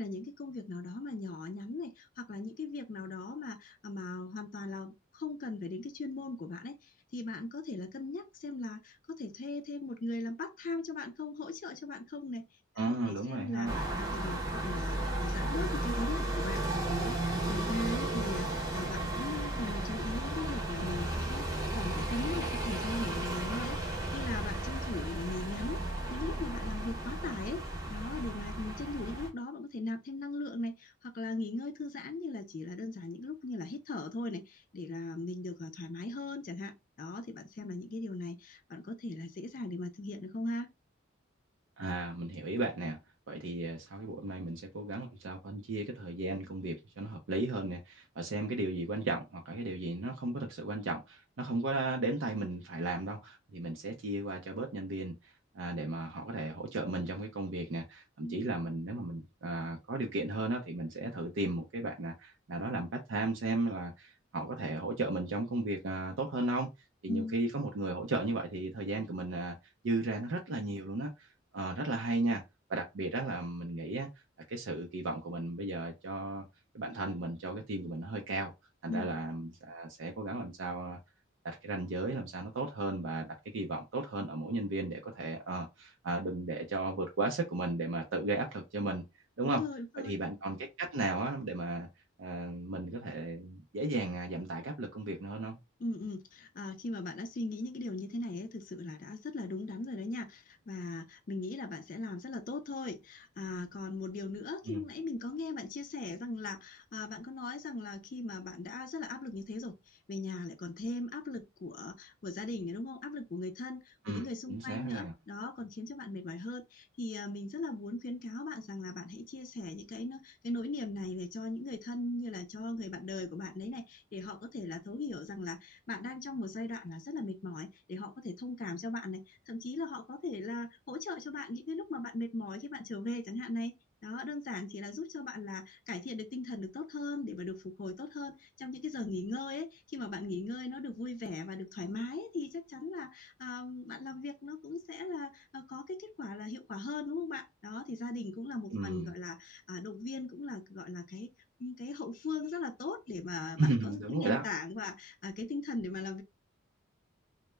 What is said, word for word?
là những cái công việc nào đó mà nhỏ nhắn này, hoặc là những cái việc nào đó mà, à, mà hoàn toàn là không cần phải đến cái chuyên môn của bạn ấy, thì bạn có thể là cân nhắc xem là có thể thuê thêm một người làm part-time cho bạn không, hỗ trợ cho bạn không này. Đấy, Ừm, để đúng rồi xem là, ha. à, gọi là, à, giảm bớt được cái gánh nặng của bạn. Đấy, ngoài ra ấy thì, à, à, bạn cũng nên là chú ý đến cái việc là mình sẽ cần phải cân nhắc cái thời gian nghỉ ngơi nữa ấy. Như là bạn tranh thủ để nghỉ ngắn những lúc mà bạn làm việc quá tải ấy, đó, để mà, ừm, tranh thủ những lúc đó bạn có thể nạp thêm năng lượng này, hoặc là nghỉ ngơi thư giãn như là chỉ là đơn giản những lúc như là hít thở thôi này, để là mình được, ờ, thoải mái hơn chẳng hạn. Đó, thì bạn xem là những cái điều này bạn có thể là dễ dàng để mà thực hiện được không ha? À, mình hiểu ý bạn nè. Vậy thì, à, sau cái buổi hôm nay mình sẽ cố gắng làm sao phân chia cái thời gian công việc cho nó hợp lý hơn nè, và xem cái điều gì quan trọng hoặc là cái điều gì nó không có thực sự quan trọng, nó không có đến tay mình phải làm đâu, thì mình sẽ chia qua cho bớt nhân viên, à, để mà họ có thể hỗ trợ mình trong cái công việc nè. Thậm chí là mình nếu mà mình, à, có điều kiện hơn á, thì mình sẽ thử tìm một cái bạn, à, nào đó làm part-time xem là họ có thể hỗ trợ mình trong công việc, à, tốt hơn hông? Thì nhiều Ừm. khi có một người hỗ trợ như vậy thì thời gian của mình, à, dư ra nó rất là nhiều luôn á. Ờ, rất là hay nha. Và đặc biệt á là mình nghĩ á là cái sự kỳ vọng của mình bây giờ cho cái bản thân của mình, cho cái team của mình nó hơi cao, thành ra Ừm. là sẽ sẽ cố gắng làm sao, a, đặt cái ranh giới làm sao nó tốt hơn và đặt cái kỳ vọng tốt hơn ở mỗi nhân viên để có thể, ờ, à, đừng để cho vượt quá sức của mình để mà tự gây áp lực cho mình, đúng Đúng hông? rồi, đúng Vậy rồi. thì bạn còn cái cách nào á để mà, à, mình có thể dễ dàng, à, giảm tải cái áp lực công việc hơn hông? Ừm, ừm. À, khi mà bạn đã suy nghĩ những cái điều như thế này ấy, thực sự là đã rất là đúng đắn rồi đấy nha. Và mình nghĩ là bạn sẽ làm rất là tốt thôi. À, còn một điều nữa, khi lúc Ừm. nãy mình có nghe bạn chia sẻ rằng là, à, bạn có nói rằng là khi mà bạn đã rất là áp lực như thế rồi, về nhà lại còn thêm áp lực của của gia đình nữa, đúng không? Áp lực của người thân, của những Ừm, người xung chính xác quanh nữa, ha. đó, còn khiến cho bạn mệt mỏi hơn. Thì, à, mình rất là muốn khuyến cáo bạn rằng là bạn hãy chia sẻ những cái n cái nỗi niềm này về cho những người thân như là cho người bạn đời của bạn đấy này, để họ có thể là thấu hiểu rằng là bạn đang trong một giai đoạn là rất là mệt mỏi, để họ có thể thông cảm cho bạn này. Thậm chí là họ có thể là hỗ trợ cho bạn những cái lúc mà bạn mệt mỏi khi bạn trở về chẳng hạn này. Đó, đơn giản chỉ là giúp cho bạn là cải thiện được tinh thần được tốt hơn, để mà được phục hồi tốt hơn trong những cái giờ nghỉ ngơi ấy. Khi mà bạn nghỉ ngơi nó được vui vẻ và được thoải mái ấy, thì chắc chắn là, à, bạn làm việc nó cũng sẽ là, ờ, có cái kết quả là hiệu quả hơn, đúng không bạn? Đó, thì gia đình cũng là một phần, Ừm. gọi là, à, động viên, cũng là, gọi là, cái, ưm, cái hậu phương rất là tốt để mà bạn có cái Đúng rồi nền đó. tảng và, à, cái tinh thần để mà làm việc.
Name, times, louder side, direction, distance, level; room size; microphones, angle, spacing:
voice 1, 0.0-12.4 12.8-25.8 26.1-40.7 58.2-58.5 67.1-67.4 78.9-79.2 89.4-90.2 95.8-133.7 134.0-151.3 151.6-156.2, left 3 dB, 40° left, 0.4 m, -39 dB
voice 2, 12.8-13.8 41.8-43.0 43.3-66.7 67.0-69.6 69.8-71.3 71.5-72.4 72.7-74.1 74.5-76.4 76.7-78.5 78.8-81.0 81.4-83.3 83.5-89.0 89.4-89.6 90.0-91.9 92.2-95.6 104.7-104.8 114.0-115.1 148.7-149.1 153.6-154.4, right 2 dB, 70° right, 0.5 m, -35 dB
sound 1, 13.7-29.3, right 1 dB, 20° right, 0.6 m, -34 dB
2.2 x 2.0 x 3.0 m
head